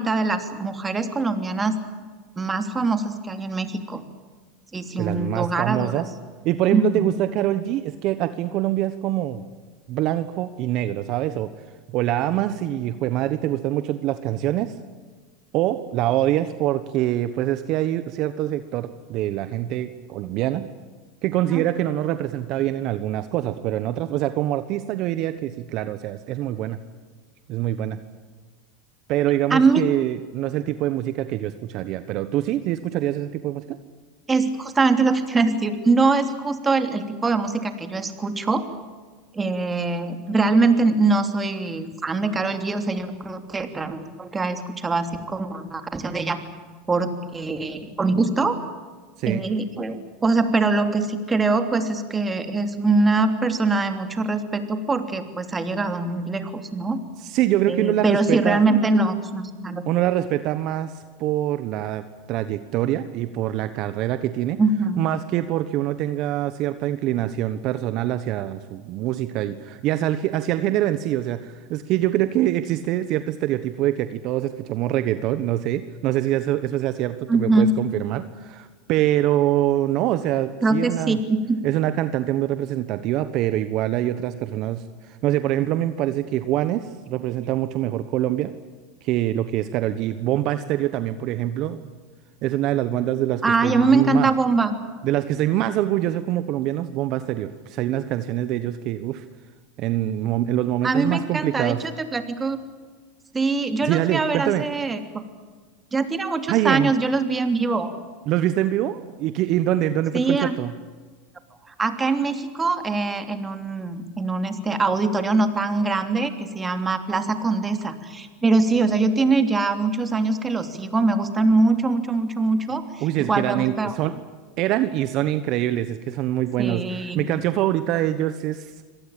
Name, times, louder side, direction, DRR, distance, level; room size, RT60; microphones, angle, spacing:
voice 1, 0.0-1.7 2.4-4.0 4.7-6.0 6.7-7.1 21.5-21.6 29.5-29.8 34.3-38.6 39.3-46.4 46.9-48.6 49.2-57.0 57.6-59.8 64.6-65.0 77.3-77.7 80.6-81.6 93.4-94.7 100.8-102.6 103.3-105.2 105.9-107.9 110.1-110.6 111.7-123.9 126.6-127.2, right 3 dB, 20° right, 7 dB, 3.0 m, -23 dB
voice 2, 5.0-6.1 6.4-9.5 9.9-11.5 11.9-14.7 15.5-20.7 21.2-26.8 27.5-28.0 29.1-33.8 49.2-49.4 57.2-58.6 59.9-64.6 65.0-81.2 81.6-88.5 89.0-91.9 92.4-94.3 95.0-99.2 99.8-101.9 103.8-104.6 106.5-106.9 108.3-110.7 123.0-124.2 124.6-128.8, right 13 dB, 55° right, 11 dB, 1.2 m, -24 dB
25.5 x 18.5 x 9.0 m, 1.4 s
hypercardioid pair, 100°, 0 cm